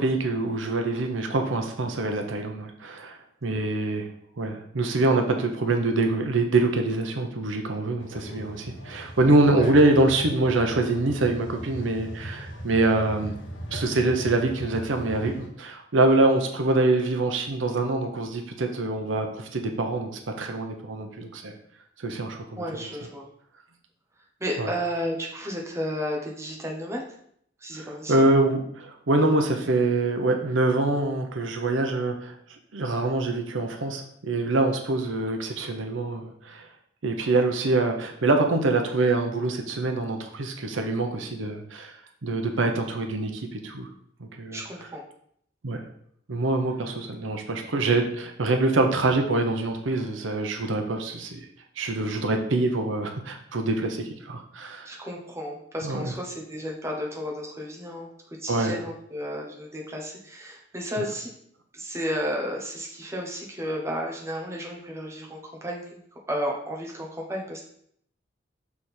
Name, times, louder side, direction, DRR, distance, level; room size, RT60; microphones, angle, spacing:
voice 1, 0.0-4.1 4.4-13.3 13.7-20.1 20.4-21.5 22.0-22.6 24.6-24.7 27.7-32.4 32.7-36.7 37.0-41.9 42.2-43.9 44.2-44.6 45.6-45.8 46.3-51.5 51.8-54.9 55.8-56.0 58.5-58.8, right 2 dB, 80° right, 4 dB, 0.8 m, -25 dB
sound 1, 8.0-15.5, equal, 80° left, 1.3 m, -38 dB
voice 2, 22.6-23.3 24.4-27.0 27.6-28.2 42.5-42.7 44.5-45.0 54.8-61.3 61.7-67.7, equal, 15° right, -1 dB, 1.0 m, -33 dB
6.4 x 3.5 x 4.3 m, 0.68 s
head